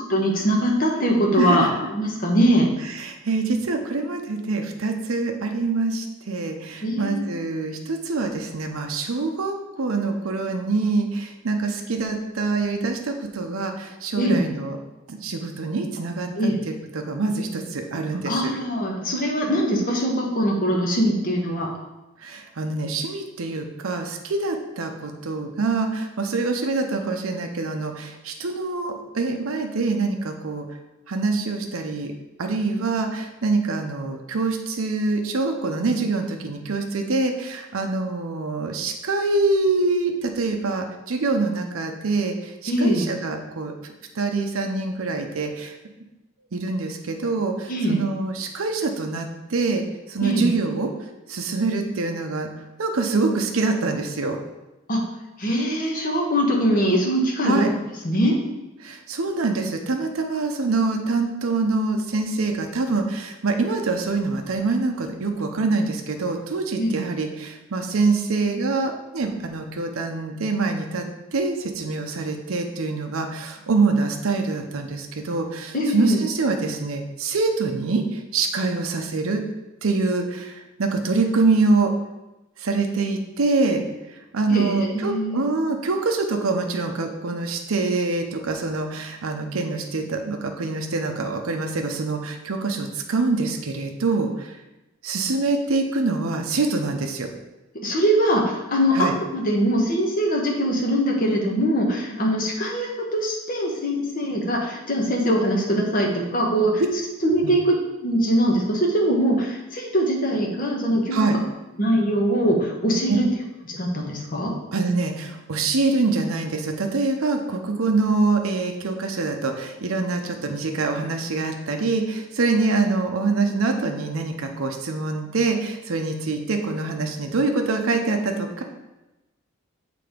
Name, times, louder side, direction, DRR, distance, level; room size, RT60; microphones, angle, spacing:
voice 1, 0.1-2.7 6.8-7.3 14.2-14.4 16.4-16.6 18.3-21.7 42.7-43.1 47.7-48.0 50.2-50.5 54.9-55.0 55.4-57.7 58.0-58.4 66.8-67.0 75.7-76.2 84.5-85.4 97.8-106.8 107.2-111.3 111.8-113.2 113.7-114.5, equal, 40° left, 0 dB, 1.2 m, -22 dB
voice 2, 1.4-1.9 2.8-14.8 15.1-18.5 22.2-30.6 31.1-32.1 32.4-45.7 46.5-50.9 51.3-52.5 52.8-54.4 57.4-57.7 58.8-71.0 71.3-79.4 79.8-81.9 82.6-83.8 84.3-94.6 95.0-97.3 98.9-99.1 107.4-107.6 111.1-111.4 113.1-113.2 114.7-128.6, right 3 dB, 75° right, 4 dB, 0.6 m, -25 dB
6.8 x 3.4 x 5.1 m, 1.0 s
head